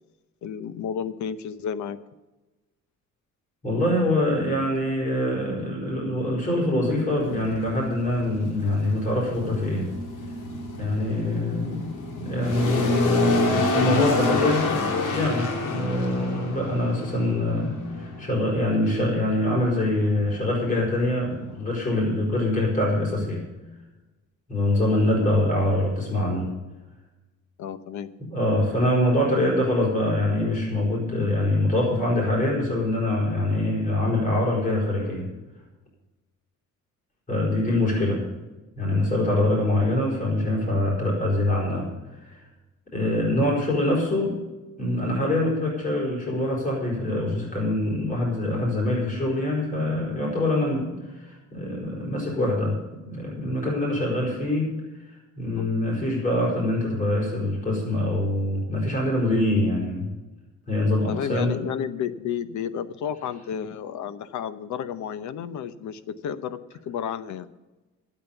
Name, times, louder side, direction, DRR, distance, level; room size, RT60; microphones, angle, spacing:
voice 1, 0.4-2.0 27.6-28.1 55.6-55.7 61.1-66.6 66.8-67.5, left 8 dB, 70° left, 13 dB, 0.9 m, -31 dB
voice 2, 3.6-9.9 10.8-23.4 24.5-26.5 28.3-35.3 37.3-38.2 38.8-42.4 42.9-44.4 44.8-54.7 55.0-60.1 60.7-61.6, left 1 dB, 25° left, -3 dB, 4.5 m, -24 dB
sound 1, 7.2-21.6, left 3 dB, 85° left, 2.4 m, -29 dB
12.5 x 8.8 x 7.0 m, 1.1 s
cardioid pair, 170°, 30 cm